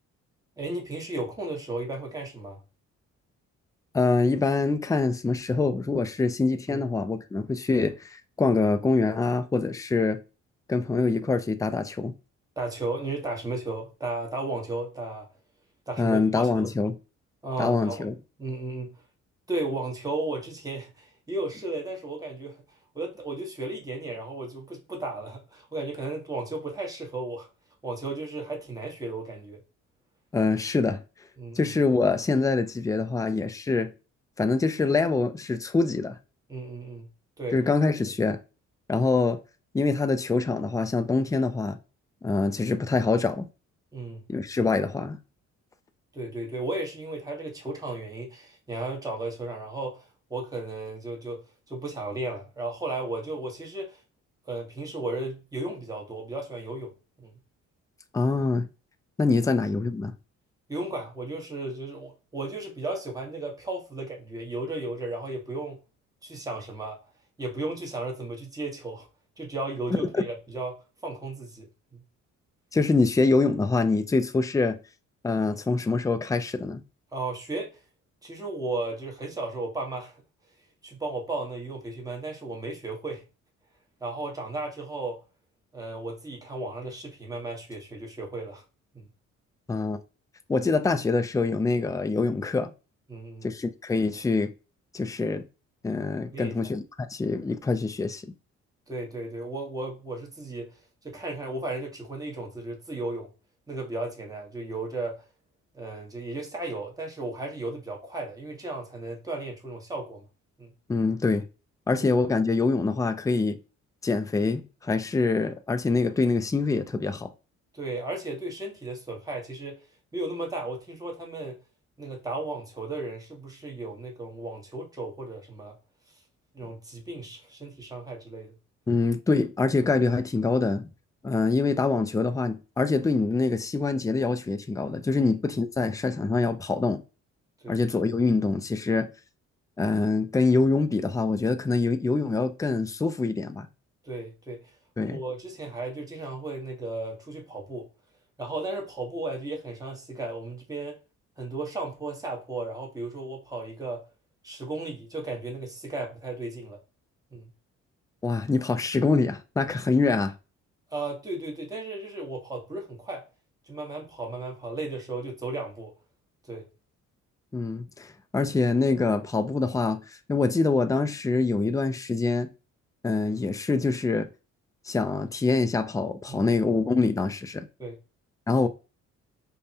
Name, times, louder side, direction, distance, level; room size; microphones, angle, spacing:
voice 1, 0.6-2.6 6.7-6.8 12.6-15.3 15.9-16.7 17.4-18.1 18.4-19.0 19.5-27.5 27.8-29.6 31.4-31.7 36.5-37.1 37.4-37.6 43.9-44.3 46.1-54.0 54.4-57.4 60.7-65.8 66.2-67.0 67.4-69.1 69.4-72.0 77.1-77.8 78.2-80.2 80.8-83.2 84.0-85.2 85.7-88.6 88.9-89.1 93.1-93.5 96.3-96.7 98.9-103.3 103.7-105.2 105.7-110.3 110.6-110.7 112.0-112.1 117.7-119.8 120.1-121.6 122.0-125.8 126.5-128.6 135.2-135.4 137.6-137.8 144.0-144.7 145.1-147.9 148.4-151.0 151.4-154.0 154.4-156.8 157.3-157.5 160.9-163.2 163.7-165.9 166.4-166.7 176.3-176.6 177.8-178.0, right 2 dB, 10° right, 1.2 m, -35 dB
voice 2, 3.9-10.2 10.7-12.1 16.0-16.9 17.6-18.1 30.3-31.0 31.6-33.9 34.4-36.2 37.5-38.4 38.9-39.4 39.7-41.8 42.2-43.5 44.3-45.2 58.1-58.7 59.2-60.1 69.9-70.2 72.7-74.8 75.2-76.8 89.7-90.0 90.5-92.7 93.4-94.5 94.9-95.5 95.8-96.8 97.1-98.3 110.9-111.4 111.9-113.6 114.0-117.3 128.9-130.9 131.2-137.0 137.7-139.1 139.8-143.7 145.0-145.2 158.2-160.3 167.5-172.5 173.0-174.3 174.9-177.6 178.5-178.7, left 3 dB, 10° left, 0.4 m, -25 dB
5.1 x 2.2 x 2.8 m
cardioid pair, 90°, 30 cm